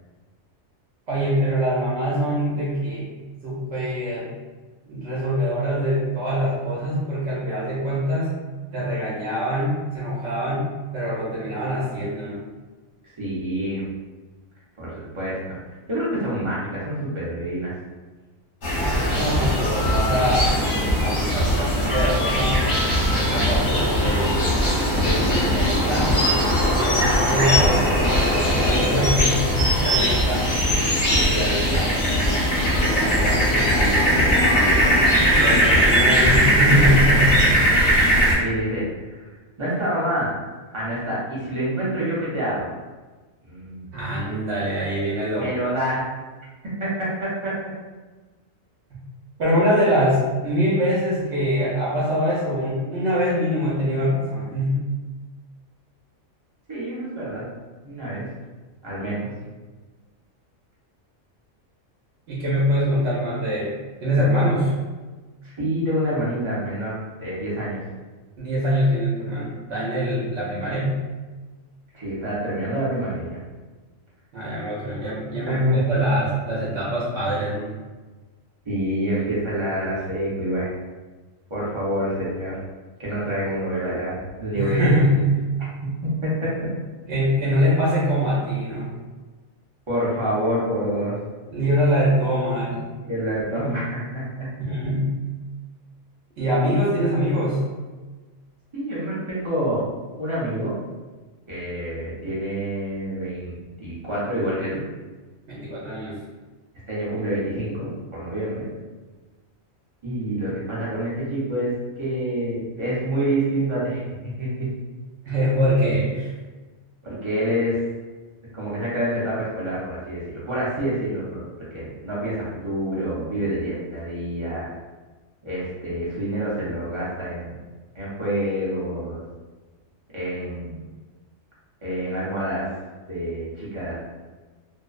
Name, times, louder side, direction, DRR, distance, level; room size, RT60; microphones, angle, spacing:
voice 1, 1.1-3.1 3.4-4.3 4.9-8.4 8.7-12.5 18.8-20.6 21.0-22.6 23.2-24.4 25.0-26.1 26.7-27.7 28.5-30.5 31.0-31.9 32.8-37.6 43.9-45.5 49.4-54.9 62.3-63.7 64.0-64.7 68.4-71.0 74.3-77.7 84.5-85.3 87.1-88.9 91.5-92.8 94.6-95.2 96.4-97.6 105.5-106.2 115.3-116.3, equal, 65° right, -8 dB, 0.8 m, -24 dB
voice 2, 13.2-13.8 14.8-15.6 15.9-17.7 38.4-38.8 39.1-39.2 39.6-40.3 40.7-42.7 43.4-43.9 45.4-46.0 46.8-47.5 56.7-57.4 57.8-58.2 58.8-59.3 65.4-67.8 71.9-73.4 75.5-75.8 78.7-80.7 81.5-82.6 83.0-85.1 86.0-86.5 89.9-91.2 93.0-94.2 98.7-99.8 100.2-100.7 101.5-104.8 106.9-108.6 110.0-111.7 112.0-114.5 117.0-117.8 118.5-120.2 120.5-121.4 121.7-124.7 125.4-127.6 127.9-129.2 130.1-130.8 131.8-132.7 133.1-134.0, right 1 dB, 35° right, -8 dB, 0.5 m, -27 dB
sound 1, 18.6-38.3, equal, 45° left, 0.7 m, -20 dB
2.6 x 2.0 x 2.4 m, 1.3 s
omnidirectional pair, 1.4 m